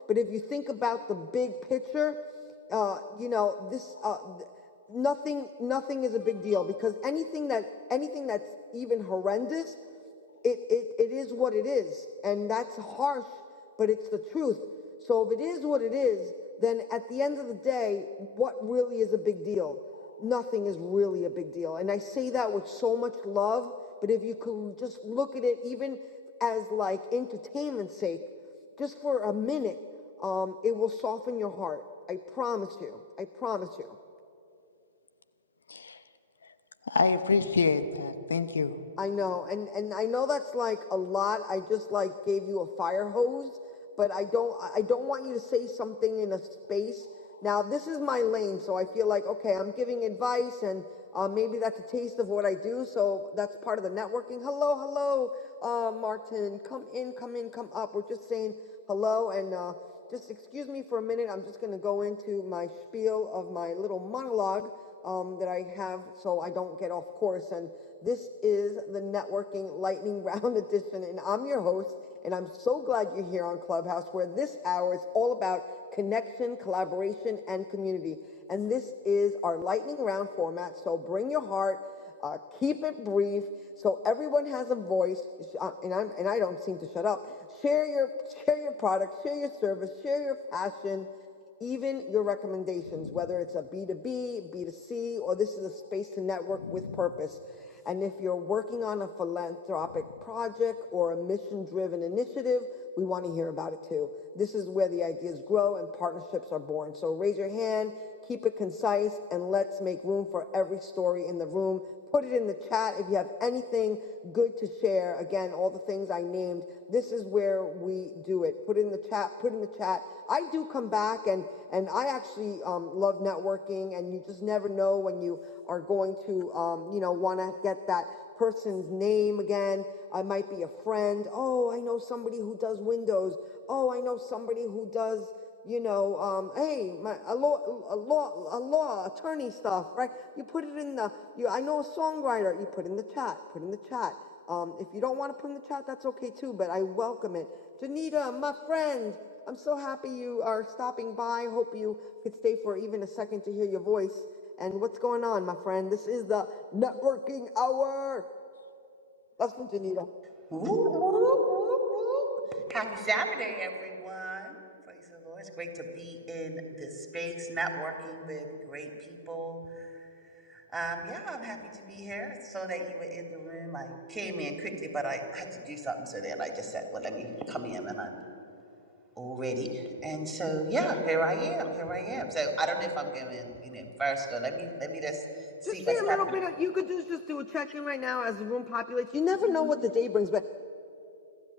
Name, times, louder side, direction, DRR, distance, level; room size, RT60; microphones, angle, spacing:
voice 1, 0.0-2.2 2.7-4.5 4.9-8.4 8.7-9.7 10.4-13.4 13.8-14.6 15.0-16.3 16.6-19.8 20.2-23.7 24.0-26.0 26.4-28.2 28.8-29.8 30.2-31.8 32.1-33.9 39.0-43.6 44.0-47.1 47.4-50.9 51.1-58.6 58.9-59.8 60.1-64.7 65.0-67.7 68.0-71.9 72.2-75.6 75.9-78.2 78.5-81.8 82.2-83.5 83.8-91.1 91.6-102.7 103.0-104.1 104.4-107.9 108.2-111.8 112.1-116.6 116.9-120.0 120.3-125.4 125.7-129.9 130.1-133.4 133.7-135.3 135.6-140.1 140.4-144.2 144.5-147.5 147.8-149.2 149.5-152.0 152.2-154.2 154.6-158.2 159.4-160.1 185.6-190.5, left 6 dB, 15° left, 12 dB, 0.6 m, -30 dB
voice 2, 35.7-36.0 36.9-38.8 92.9-93.1 96.6-97.0, left 4 dB, 70° left, 14 dB, 0.8 m, -27 dB
voice 3, 160.5-162.3 162.7-164.6 164.9-169.9 170.5-178.2 179.2-186.2 189.5-189.7, right 1 dB, 5° right, 3 dB, 3.2 m, -33 dB
27.0 x 12.5 x 8.7 m, 2.7 s
figure-of-eight pair, 115°, 0 cm